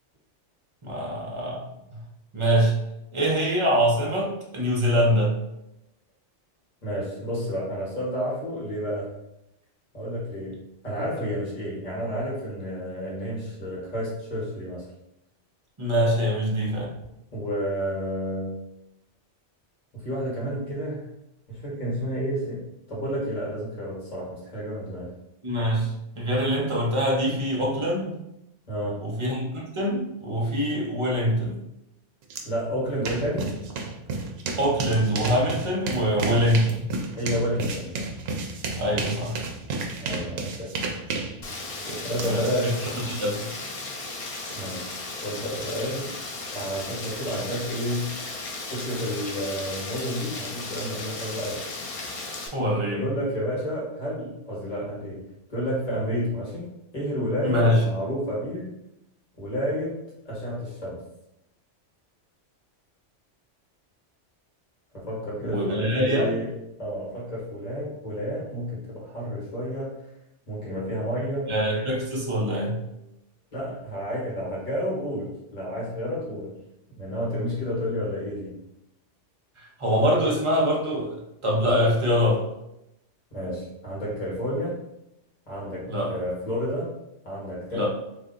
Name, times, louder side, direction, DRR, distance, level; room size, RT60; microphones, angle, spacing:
voice 1, 0.8-1.6 1.9-2.0 2.3-2.7 3.1-5.3 15.8-16.9 25.4-28.2 29.0-31.6 34.6-36.9 38.8-39.4 42.2-43.5 52.5-53.1 57.4-57.8 65.4-66.4 71.5-72.8 79.6-82.4 85.9-86.1 87.7-87.9, equal, 30° right, -2 dB, 0.7 m, -24 dB
voice 2, 6.8-9.1 9.9-14.8 17.3-18.5 20.0-21.1 21.5-25.1 28.7-29.0 32.4-33.5 37.2-38.0 40.0-40.7 41.8-42.8 44.5-45.0 45.2-46.1 46.5-48.2 48.7-51.6 52.9-55.2 55.5-58.7 59.4-60.0 60.2-61.0 64.9-66.5 66.8-70.0 70.5-71.5 73.5-76.5 77.0-78.6 83.3-84.8 85.5-86.9 87.2-87.9, equal, 35° left, -6 dB, 1.4 m, -30 dB
sound 1, 32.3-32.4 32.7-42.9, right 3 dB, 65° right, 0.7 m, -32 dB
Rain, 41.4-52.5, left 3 dB, 60° left, 0.3 m, -35 dB
2.7 x 2.5 x 3.7 m, 0.84 s
omnidirectional pair, 1.2 m